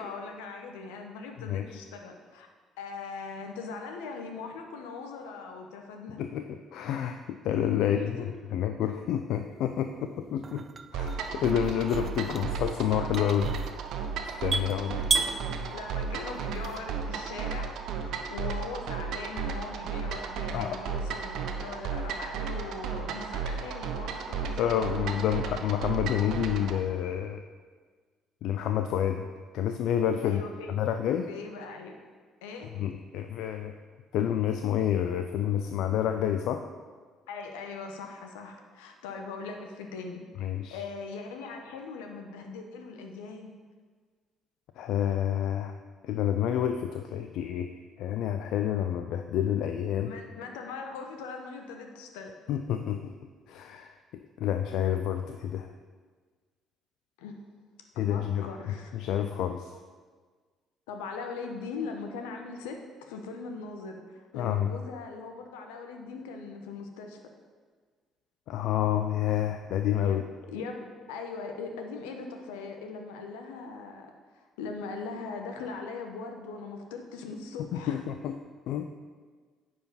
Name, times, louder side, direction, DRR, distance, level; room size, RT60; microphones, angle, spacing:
voice 1, 0.0-2.5 2.8-6.2 7.9-8.3 15.0-15.3 15.7-17.7 18.0-25.3 30.2-30.7 31.3-32.0 32.4-32.7 37.3-40.2 40.7-43.5 50.0-52.3 57.2-57.4 58.0-58.9 60.9-62.8 63.1-67.2 69.9-78.0, left 4 dB, 90° left, 4 dB, 1.0 m, -40 dB
voice 2, 6.2-9.9 10.2-10.6 10.9-13.5 14.4-15.1 20.5-20.8 24.6-27.4 28.4-29.3 29.5-30.4 30.7-31.3 32.7-33.7 34.1-36.6 40.4-40.8 44.8-45.7 46.0-47.7 48.0-50.1 52.5-53.2 53.5-55.7 58.0-58.5 58.9-59.7 64.4-64.7 68.5-70.2 77.6-78.4 78.7-78.8, left 10 dB, 75° left, 7 dB, 0.4 m, -29 dB
sound 1, 9.5-17.0, right 4 dB, 45° right, 0.6 m, -35 dB
sound 2, 10.9-26.8, right 6 dB, 70° right, 0.8 m, -34 dB
9.6 x 4.8 x 5.6 m, 1.5 s
hypercardioid pair, 60°, 0 cm